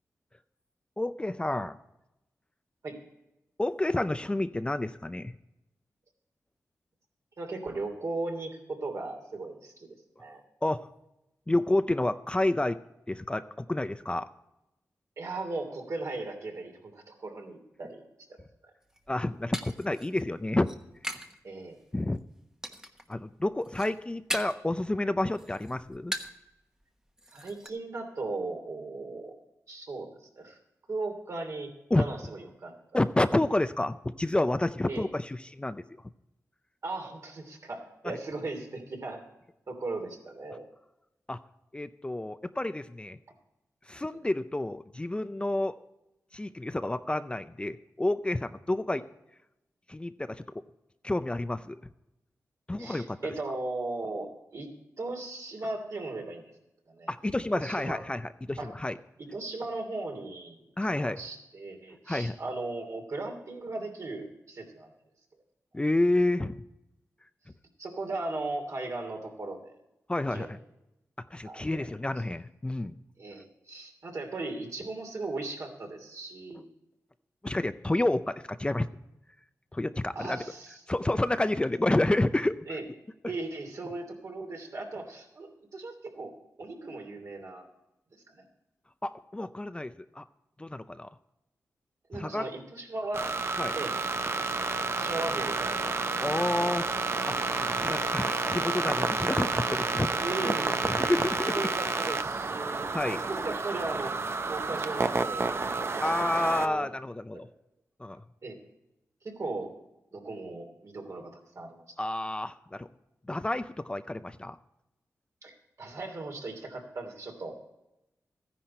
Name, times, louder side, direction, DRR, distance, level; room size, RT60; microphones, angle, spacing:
voice 1, 1.0-1.8 3.6-5.3 10.6-10.9 11.5-12.8 13.1-14.3 19.1-20.7 21.9-22.2 23.1-26.1 31.9-32.1 32.9-35.8 38.0-38.1 41.3-41.4 41.7-43.2 43.9-45.7 46.3-49.0 49.9-50.4 51.0-51.8 52.7-53.2 57.1-58.9 60.8-61.2 62.1-62.4 65.7-66.6 70.1-70.6 71.3-72.9 77.4-78.9 79.7-80.4 80.9-82.6 89.0-90.2 90.6-91.1 92.1-92.4 93.6-93.8 96.2-96.9 97.3-100.1 100.4-101.7 102.9-103.2 106.0-107.5 108.0-108.2 112.0-112.9 113.3-114.6, left 1 dB, 20° left, 11 dB, 0.5 m, -29 dB
voice 2, 7.4-10.4 15.2-18.0 21.4-21.8 27.3-29.3 29.7-30.1 30.4-30.6 30.9-31.7 32.0-32.7 34.9-35.0 36.8-39.2 39.7-40.7 48.9-49.0 52.8-54.7 55.0-56.4 56.9-57.1 57.5-58.0 58.6-58.7 59.3-60.6 60.9-64.9 67.8-69.7 70.3-70.5 71.4-71.8 73.2-76.7 80.1-80.8 82.7-82.8 83.2-86.3 86.6-87.7 88.3-88.4 92.1-93.3 93.7-93.9 95.0-96.0 100.2-100.9 101.5-104.1 104.5-105.6 105.9-106.9 107.3-107.4 108.4-108.6 109.2-109.7 110.1-111.9 115.4-117.5, right 2 dB, 65° right, 2 dB, 2.9 m, -37 dB
sound 1, 18.8-21.4 21.7-22.2 22.6-23.1 23.5-24.7 25.1-26.5 26.8-26.9 27.2-27.7, equal, 10° right, 1.2 m, -39 dB
sound 2, 93.1-106.7, right 3 dB, 45° right, 0.7 m, -30 dB
14.0 x 10.0 x 4.3 m, 0.90 s
wide cardioid pair, 75°, 6 cm